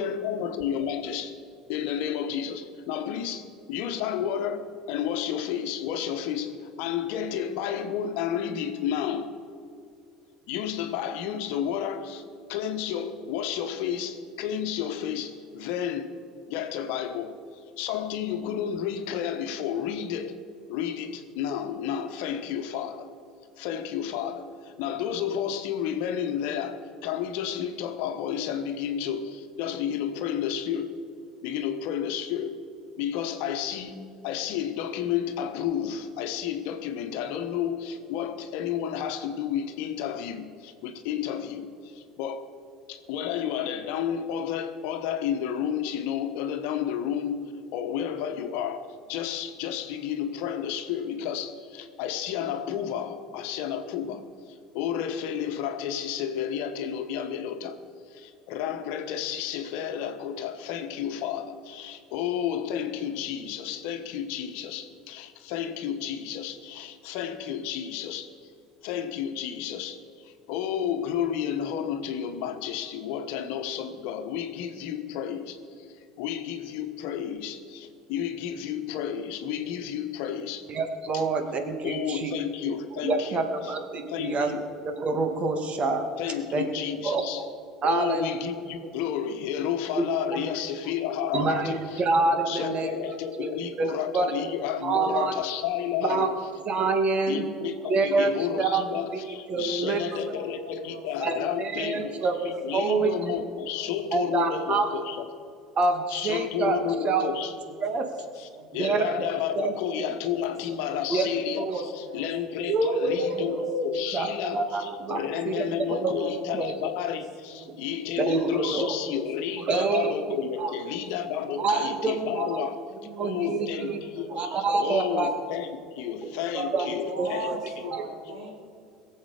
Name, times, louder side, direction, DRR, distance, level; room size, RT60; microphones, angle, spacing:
voice 1, 0.0-1.4 1.7-9.3 10.5-12.2 12.5-16.1 16.5-17.4 17.8-20.3 20.7-23.1 23.6-31.0 31.4-32.6 33.0-42.5 42.9-57.8 58.1-68.3 68.8-75.9 76.2-80.6 81.1-81.2 81.8-83.7 84.1-84.6 86.2-87.4 87.8-92.0 92.4-96.4 97.3-102.2 102.6-105.3 106.1-107.5 108.4-122.8 123.2-127.5 127.8-127.9, left 9 dB, 65° left, 7 dB, 1.3 m, -31 dB
voice 2, 80.7-82.3 82.7-82.8 83.0-84.5 84.8-86.1 86.5-86.6 87.0-87.3 87.8-88.3 90.0-90.1 90.3-90.5 91.3-93.0 93.4-93.9 94.1-94.3 94.8-95.3 96.0-96.3 96.7-97.4 97.9-98.3 98.6-98.8 99.1-100.0 100.3-100.4 101.2-103.3 104.1-104.9 105.8-106.8 107.0-107.3 107.8-108.1 108.7-109.7 110.0-110.1 111.1-111.3 111.5-111.9 112.7-115.2 115.5-116.1 116.5-116.7 118.1-118.9 119.7-120.7 121.6-122.7 123.1-124.0 124.3-125.3 126.5-126.9 127.2-127.3 127.9-128.0, right 3 dB, 40° right, 5 dB, 2.2 m, -27 dB
voice 3, 99.7-101.5 101.8-103.1 103.6-104.3 104.7-105.2 107.9-109.0 110.3-111.3 111.5-112.6 112.8-114.6 115.9-117.1 117.4-118.3 118.6-118.7 119.1-119.6 120.9-121.0 123.1-124.7 125.9-126.2 127.0-128.5, right 1 dB, 90° right, -3 dB, 3.5 m, -44 dB
22.0 x 7.9 x 5.0 m, 2.4 s
hypercardioid pair, 70°, 3 cm